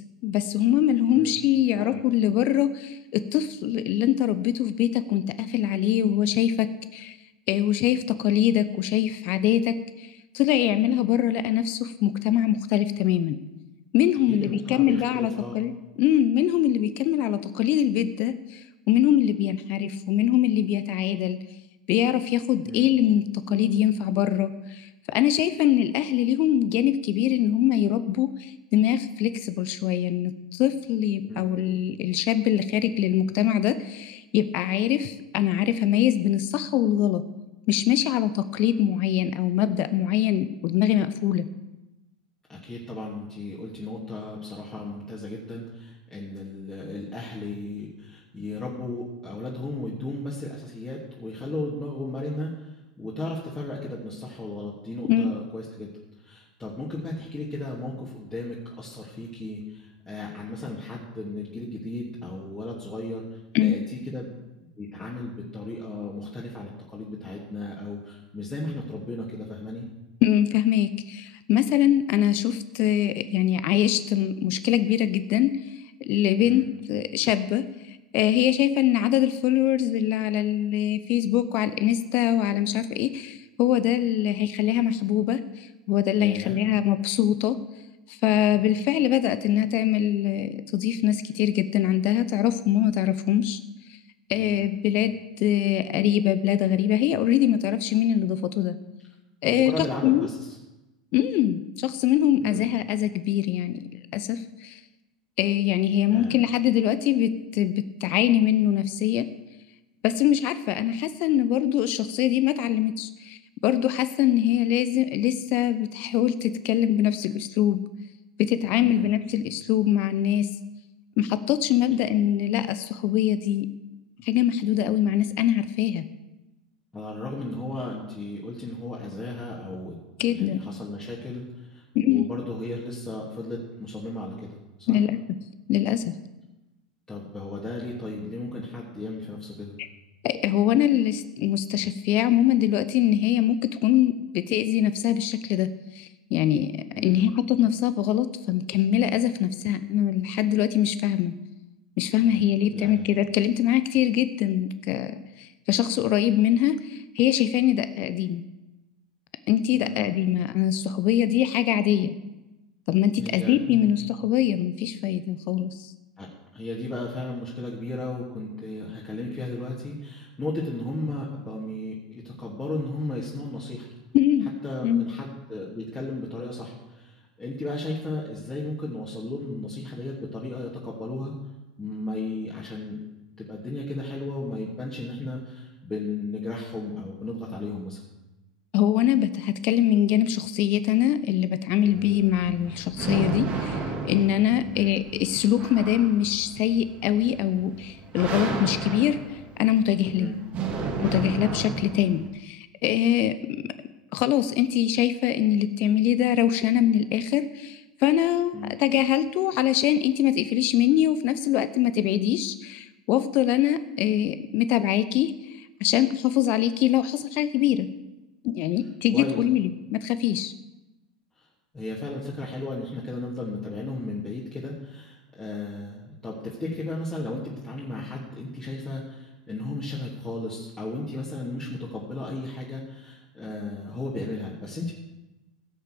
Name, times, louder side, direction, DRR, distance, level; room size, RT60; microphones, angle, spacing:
voice 1, 0.2-7.2 7.5-13.4 13.9-15.7 16.0-18.6 18.9-21.4 21.9-37.2 37.7-41.4 55.1-55.3 63.5-63.8 70.2-75.5 76.0-76.6 76.9-87.6 88.1-93.6 94.3-98.8 99.4-100.3 101.1-103.8 104.1-104.8 105.4-109.2 110.0-117.8 118.4-120.5 121.2-123.7 124.2-126.0 130.2-130.6 131.9-132.3 134.9-135.2 135.7-136.1 140.2-143.6 143.8-145.7 145.9-146.7 147.0-151.3 152.0-158.4 159.5-162.1 162.9-165.9 174.1-174.5 174.8-175.0 188.7-199.2 199.6-200.3 201.0-203.3 204.1-215.3 215.8-217.9 218.4-220.5, left 12 dB, 50° left, 13 dB, 0.7 m, -23 dB
voice 2, 14.3-15.6 22.6-22.9 31.3-31.4 42.5-55.9 56.2-64.3 64.8-69.9 76.4-76.7 86.2-86.6 94.3-94.6 99.4-100.6 102.4-102.7 106.1-106.4 118.8-119.1 126.9-129.9 130.3-134.6 134.9-135.0 137.1-139.7 146.9-147.3 152.2-152.4 152.7-153.1 159.7-160.2 163.2-164.1 166.2-166.3 166.5-173.9 174.6-181.3 181.8-183.0 183.4-188.0 194.6-194.9 200.1-200.4 208.5-208.7 219.1-219.4 221.4-221.5 221.7-234.9, left 2 dB, 15° left, -5 dB, 2.8 m, -35 dB
loud harsh clipped industrial metallic smash, 191.8-202.3, right 4 dB, 40° right, 3.0 m, -33 dB
16.0 x 6.6 x 6.7 m, 1.0 s
hypercardioid pair, 90°, 4 cm